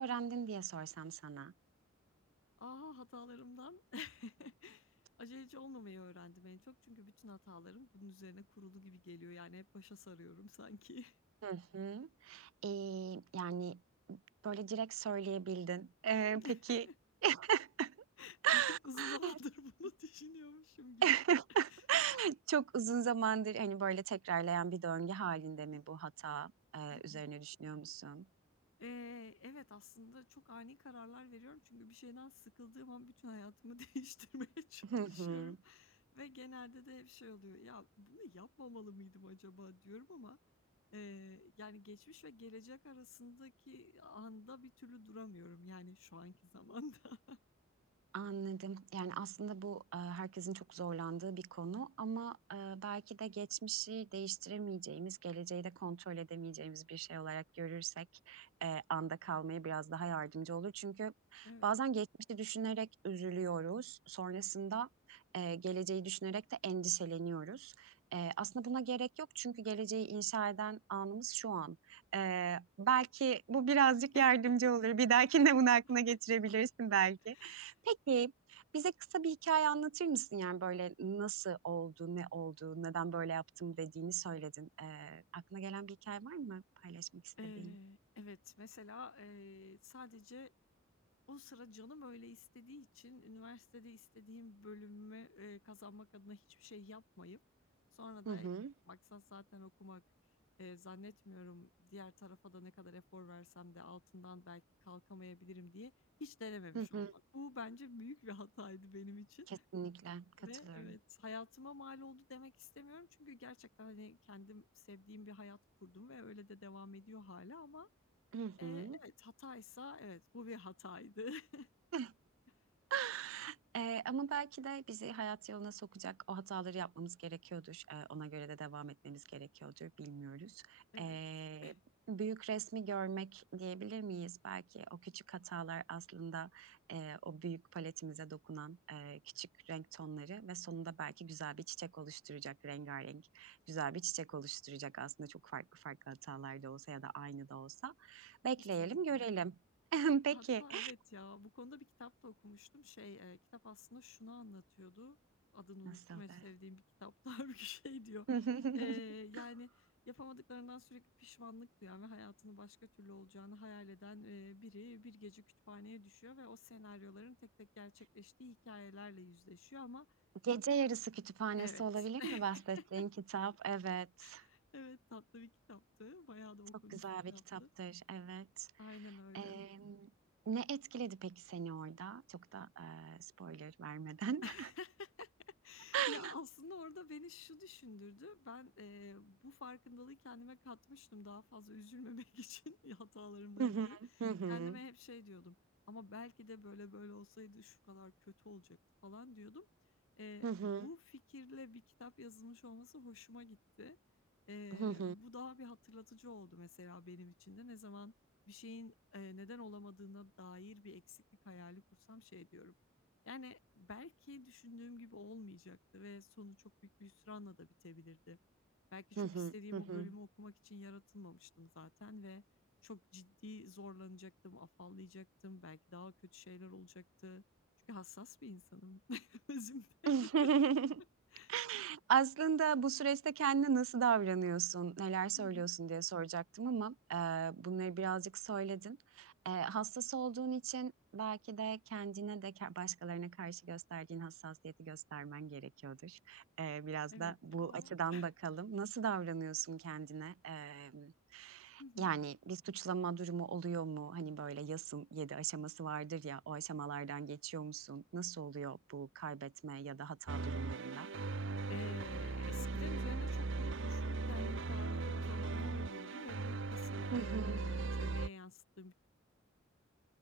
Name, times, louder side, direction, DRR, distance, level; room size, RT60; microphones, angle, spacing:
voice 1, 0.0-1.5 11.4-13.8 14.1-16.9 17.2-17.9 18.4-19.3 21.0-28.3 34.9-35.6 48.1-87.7 98.3-98.7 106.7-107.1 109.5-110.2 110.6-111.0 118.3-119.0 121.9-122.1 122.9-131.7 132.1-149.6 149.9-150.9 155.8-156.4 158.3-159.0 170.4-174.4 176.9-178.5 179.3-180.1 180.5-184.7 185.9-186.3 193.6-194.8 200.4-200.9 204.7-205.1 219.2-220.1 230.1-230.9 231.5-261.1 267.1-267.6, right 7 dB, 85° right, 0.4 m, -38 dB
voice 2, 2.6-4.9 5.2-11.1 16.3-16.5 16.9-17.0 18.2-21.2 25.7-25.8 26.9-27.2 28.8-40.4 40.9-47.4 61.4-61.7 74.1-74.5 77.4-77.5 87.4-90.5 91.3-97.4 97.9-98.5 98.9-100.0 100.6-105.9 106.2-109.5 110.4-117.9 118.6-121.7 130.9-131.2 131.6-131.8 148.8-149.3 150.3-155.2 155.5-158.3 158.7-159.7 160.1-170.1 171.6-171.8 172.2-173.1 174.2-177.7 178.8-179.6 184.4-185.3 185.6-194.0 194.5-195.6 195.9-198.1 198.4-198.7 199.0-199.7 200.2-204.0 204.5-208.1 208.5-211.2 211.4-211.8 212.1-212.7 213.2-216.6 217.0-218.4 218.9-222.4 222.8-227.4 227.9-229.9 230.2-230.3 231.3-231.5 235.4-235.7 247.1-248.2 251.8-252.2 261.7-268.9, left 3 dB, 80° left, 1.3 m, -51 dB
sound 1, 260.3-268.3, right 3 dB, 70° right, 0.9 m, -38 dB
open air
head